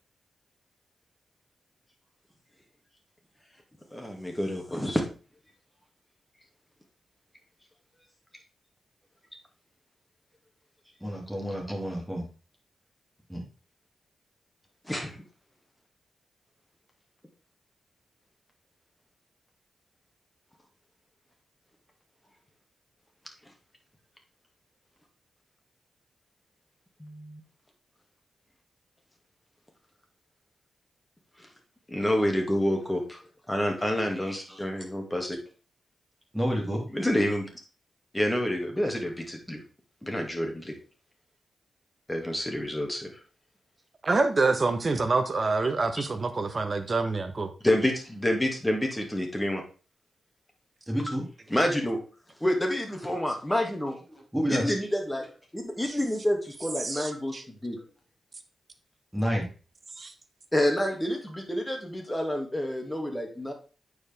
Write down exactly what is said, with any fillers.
Ah, may God help us. Wanna come, wanna come, wanna come. Hmm. No way they go walk up. And Alan don't join no passing. No way to go? Until they even yeah, no way to go. But I said they beat it blue. But not draw them play. I don't see the results here. I heard there are some teams are not uh, at risk of not qualifying, like Germany and co. They beat they beat they beat Italy three one. They beat who? Imagine no. Wait, they beat Italy four one. Imagine no. Who Italy that? needed like Italy needed to score like nine goals today. Nine. Uh, nine. They need to beat. They needed to beat Ireland. Uh, Norway like na-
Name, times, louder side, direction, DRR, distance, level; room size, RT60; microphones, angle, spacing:
voice 1, 3.9-5.0 14.9-15.2 27.0-27.4 31.9-33.2 33.5-35.4 36.9-37.5 38.1-39.6 40.0-40.7 42.1-43.1 47.6-49.6 51.5-52.0 52.4-54.0 54.5-55.2 55.5-57.8 60.5-63.5, left 1 dB, 10° left, 2 dB, 2.3 m, -28 dB
voice 2, 11.0-12.2 13.3-13.4 33.8-34.0 34.2-34.6 36.3-36.8 50.9-51.2 53.8-54.7 59.1-59.4, equal, 5° right, -1 dB, 2.7 m, -30 dB
voice 3, 44.0-47.5 55.9-56.0 56.8-57.4 60.0-60.1, right 3 dB, 45° right, 8 dB, 1.1 m, -26 dB
8.8 x 4.8 x 3.5 m, 0.35 s
cardioid pair, 65°, 0 cm